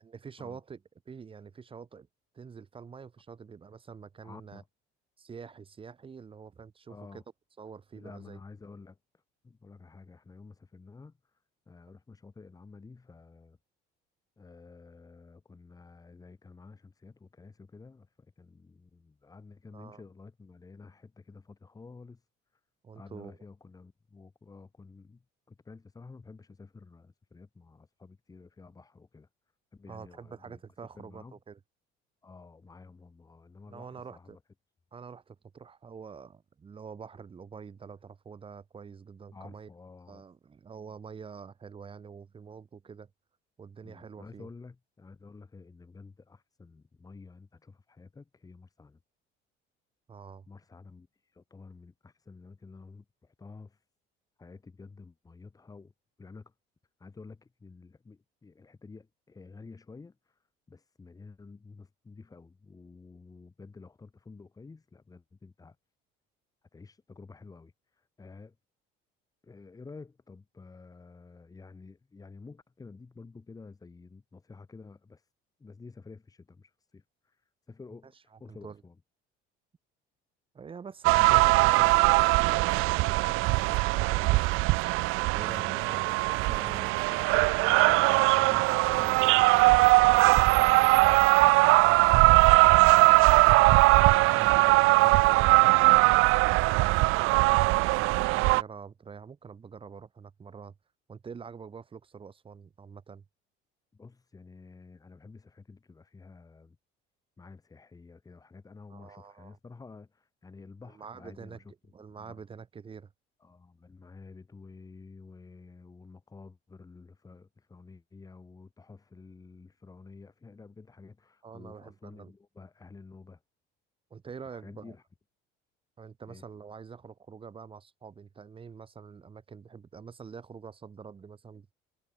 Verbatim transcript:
ان في اه. شواطئ، في يعني في شواطئ تنزل فيها الميه، وفي شواطئ بيبقى مثلا مكان اه. سياحي سياحي اللي هو فاهم تشوفه كده اه. وتتصور فيه لا، بقى ما انا زي. عايز اقول لك اقول لك على حاجه. احنا يوم ما سافرنا آه رحنا الشواطئ العامه دي، ف آه كنا زي كان معانا شمسيات وكراسي وكده، فكان قعدنا كده نمشي اه لغايه ما لقينا حته كده فاضيه خالص. قعدنا بقى وانتوا. فيها وكنا وك- آه، كن كنت بعمل الصراحه ما بحبش اسافر سفريات مع اصحابي كتير فيها بحر وكده. بحب اه يعني تحب الحاجات اللي فيها اسافر خروجات معاهم. وكده. اه، معاهم هم. آه، انما لو البحر انا رحت، الصراحه ما بحبش. انا رحت في مطروح، هو اللي هو بحر الأبيض ده لو تعرفوه، ده كويس جدا عارفه. كمية. اه. آه، هو مية حلوة يعني، وفي موج وكده، والدنيا مم. حلوة عايز اقول فيه. لك عايز اقول لك ان بجد احسن ميه انت هتشوفها في حياتك هي مرسى علم. اه مرسى علم دي يعتبر من احسن الاماكن اللي انا رحتها في حياتي بجد. ميتها والاماكن، عايز اقول لك ان ال- الحته دي هي غاليه شويه، بس مليانه ناس نضيفه قوي. وبجد لو اخترت فندق كويس، لا بجد انت هتعيش تجربه حلوه قوي. آه آه، ايه رايك؟ طب آه يعني يعني ممكن اديك برضو كده زي نصيحه كده، بس بس دي سفريه في الشتاء مش في الصيف. سافر أ- ماشي، ممكن اقصر تقول. واسوان. هي بس مشكلتها في الصيف ان هي بتبقى زحمة شوية. هي ك الطيارة بتريح، ممكن ابقى اجرب اروح هناك مرة. وانت ايه اللي عجبك بقى في الاقصر واسوان عامة؟ بص يعني انا بحب السفرات اللي بتبقى فيها معالم سياحيه كده وحاجات انا اول مره اشوفها يعني اه الصراحه. يعني البحر المعابد عادي انا هناك، بشوفه. اه. المعابد هناك كتيرة. اه، المعابد و... و... والمقابر الف... الفرعونيه والتحف الفرعونيه فيها، لا بجد حاجات. اه انا وفي بحب اسوان انا. النوبه، اهل النوبه. وانت ايه رأيك الحاجات دي بقى؟ الحاجات انت مثلا ايه. لو عايز اخرج خروجه بقى مع صحابي، انت مين مثلا الاماكن بتحب تبقى مثلا ليها خروجه صد رد مثلا؟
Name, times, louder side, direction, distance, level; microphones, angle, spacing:
voice 1, 0.0-0.8 1.1-2.1 2.3-4.6 5.2-7.2 7.6-8.4 19.7-20.0 22.8-23.4 29.9-31.6 33.7-34.4 34.9-39.7 40.1-43.1 43.6-44.5 50.1-50.5 78.5-78.8 80.5-84.4 85.2-87.2 87.8-87.9 92.9-93.2 97.4-100.8 101.1-103.2 108.9-109.6 110.9-111.6 111.9-113.1 121.4-122.3 124.1-124.9 126.0-131.7, right 6 dB, 25° right, 3.9 m, -46 dB
voice 2, 4.2-4.6 6.9-7.2 7.9-13.6 14.4-22.3 22.9-29.3 29.7-30.6 30.9-31.4 32.2-34.4 39.3-40.2 43.8-49.0 50.5-53.8 54.4-55.9 56.2-56.5 57.0-65.8 66.7-68.6 69.4-75.3 75.6-79.0 81.1-81.9 85.4-86.1 86.5-92.3 92.8-97.9 103.9-106.8 107.4-112.4 113.4-123.4 124.4-125.0 126.3-126.4, left 4 dB, 15° left, 5.1 m, -51 dB
sound 1, 81.0-98.6, right 23 dB, 75° right, 0.7 m, -21 dB
cardioid pair, 145°, 21 cm